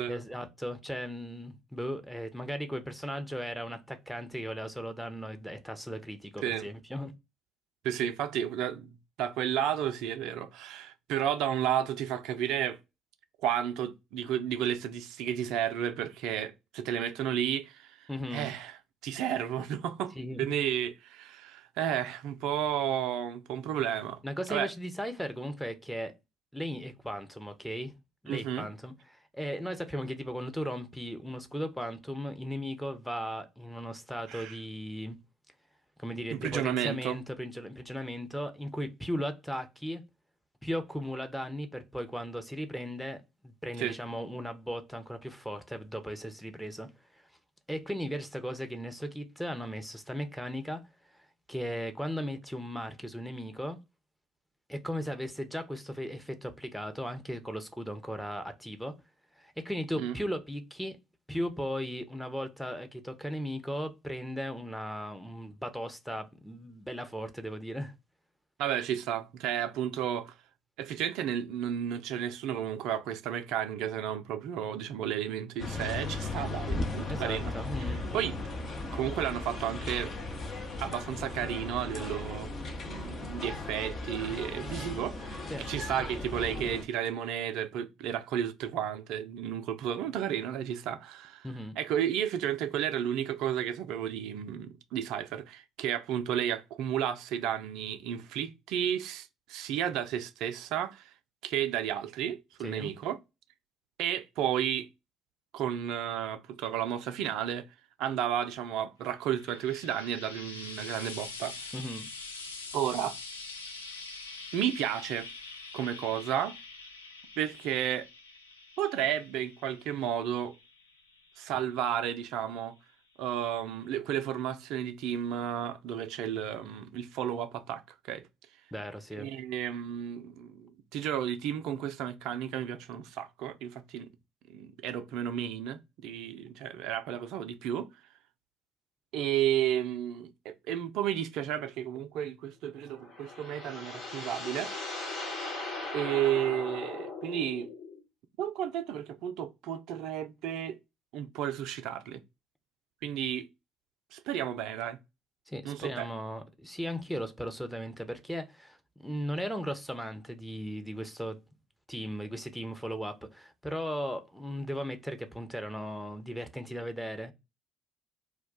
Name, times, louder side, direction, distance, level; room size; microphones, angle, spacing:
voice 1, 0.1-7.1 18.1-18.5 20.2-20.5 24.2-26.1 26.5-27.9 28.2-35.2 36.0-40.0 40.6-47.2 47.7-50.8 51.1-53.8 54.7-58.9 59.4-61.0 61.3-67.9 77.1-78.0 85.5-85.7 91.4-91.8 102.6-102.9 111.7-112.1 128.7-129.3 155.5-161.4 161.9-167.3, equal, ahead, 0.6 m, -37 dB
voice 2, 7.8-8.9 9.2-12.8 13.4-18.7 19.0-24.2 24.5-24.7 28.3-28.7 34.3-34.6 36.3-37.2 43.8-44.0 60.0-60.2 68.6-70.3 70.8-77.5 78.1-78.4 78.9-80.1 80.8-82.5 82.9-91.5 91.8-101.1 101.4-103.2 104.0-104.9 105.5-107.6 108.0-111.5 112.7-113.2 114.5-115.3 115.7-116.5 117.4-118.1 118.8-120.5 121.4-122.7 123.2-127.8 128.1-128.2 129.2-134.1 134.5-137.9 139.1-144.7 145.9-147.7 148.4-150.8 151.1-152.2 153.0-153.5 154.1-155.0 155.6-156.1, right 10 dB, 65° right, 0.3 m, -32 dB
sound 1, 75.6-86.8, left 2 dB, 45° left, 0.6 m, -37 dB
Frying (food), 109.1-122.5 123.5-123.6, left 3 dB, 90° left, 0.3 m, -45 dB
sound 2, 142.8-148.0, left 2 dB, 70° left, 1.0 m, -39 dB
2.3 x 2.1 x 3.8 m
hypercardioid pair, 50°, 0 cm